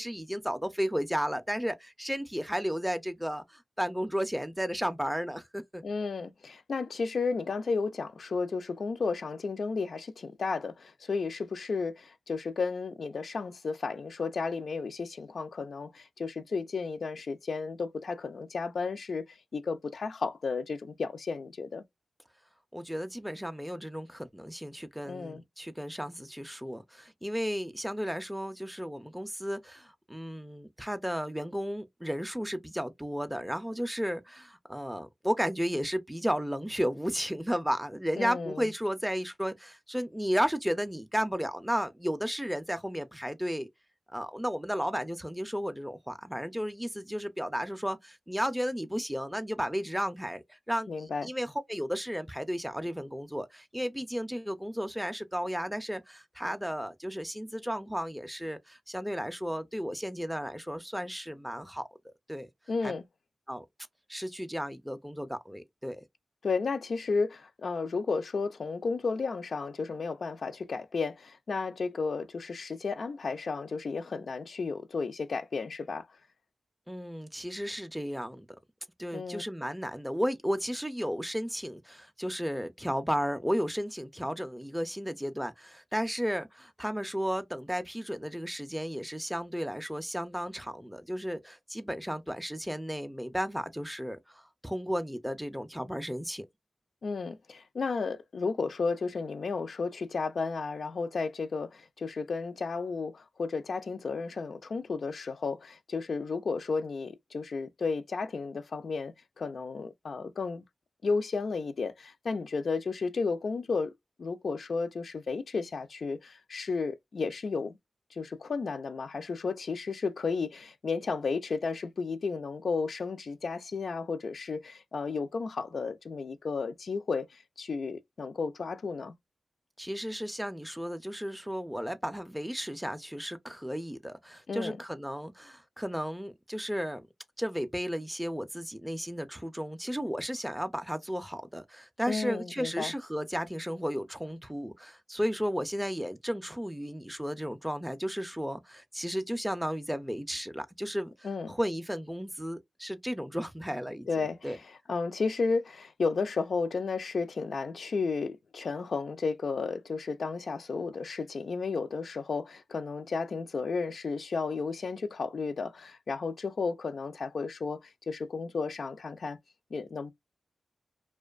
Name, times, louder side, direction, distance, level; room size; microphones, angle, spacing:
voice 1, 0.0-5.8 22.7-43.7 44.1-61.8 62.3-62.5 62.8-62.9 63.5-63.7 64.1-66.0 76.9-78.5 79.0-96.5 129.8-137.1 137.4-154.6, equal, 5° right, 0.4 m, -34 dB
voice 2, 5.8-21.8 25.1-25.4 38.2-38.7 50.9-51.3 62.7-63.0 66.4-76.1 79.1-79.4 97.0-110.7 111.0-113.9 114.2-117.8 118.1-129.1 134.5-134.8 142.1-142.9 151.2-151.5 154.1-154.6 154.9-169.4 169.7-170.1, left 4 dB, 80° left, 0.3 m, -33 dB
2.4 x 2.2 x 2.3 m
wide cardioid pair, 65°, 0 cm